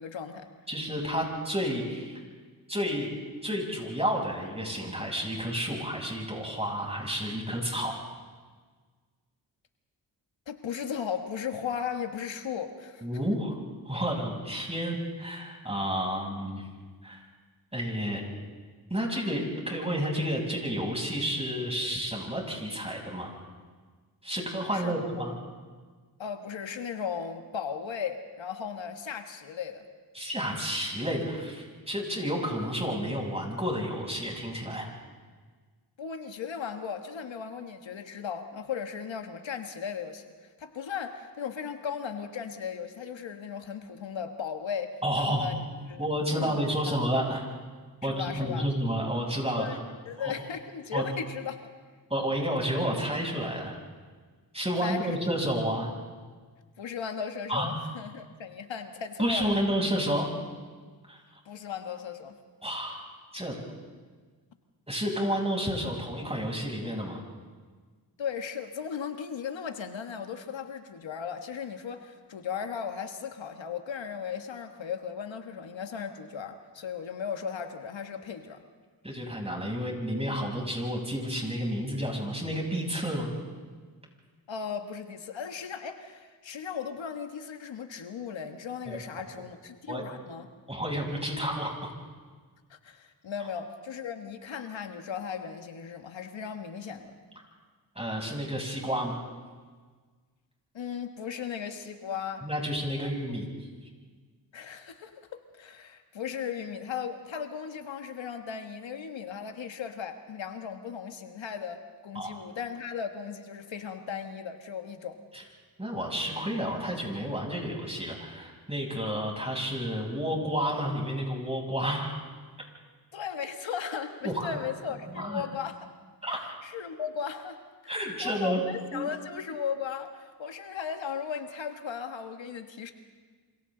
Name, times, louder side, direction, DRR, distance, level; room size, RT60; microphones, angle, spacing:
voice 1, 0.0-0.5 10.5-13.0 24.7-25.0 26.2-29.8 36.0-40.2 40.6-46.1 46.3-46.6 46.9-47.0 48.0-48.7 49.6-49.8 50.0-51.7 54.8-55.2 56.8-59.5 61.4-62.4 68.2-78.6 84.5-90.5 92.7-97.1 100.7-102.4 103.0-103.1 104.5-115.2 123.1-125.8 126.3-132.9, left 7 dB, 85° left, 6 dB, 1.4 m, -36 dB
voice 2, 0.7-2.2 2.7-3.1 3.4-8.0 13.0-13.6 13.8-16.7 17.0-17.2 17.7-18.2 18.9-23.3 24.2-25.3 30.1-34.9 45.0-45.5 46.0-47.4 48.0-49.7 50.2-50.3 50.9-51.0 52.1-53.8 54.5-55.9 57.5-57.7 59.2-60.3 61.1-61.4 62.6-63.1 63.3-63.5 64.9-67.2 79.0-83.3 88.9-89.0 89.9-90.0 90.7-91.9 98.0-99.2 102.4-103.7 112.1-112.4 115.3-115.4 115.8-122.2 122.6-122.7 124.2-124.6 124.9-125.4 126.2-126.4 127.9-128.6 128.9-129.1, equal, 15° right, -1 dB, 7.4 m, -31 dB
27.5 x 27.0 x 3.9 m, 1.5 s
cardioid pair, 50°, 44 cm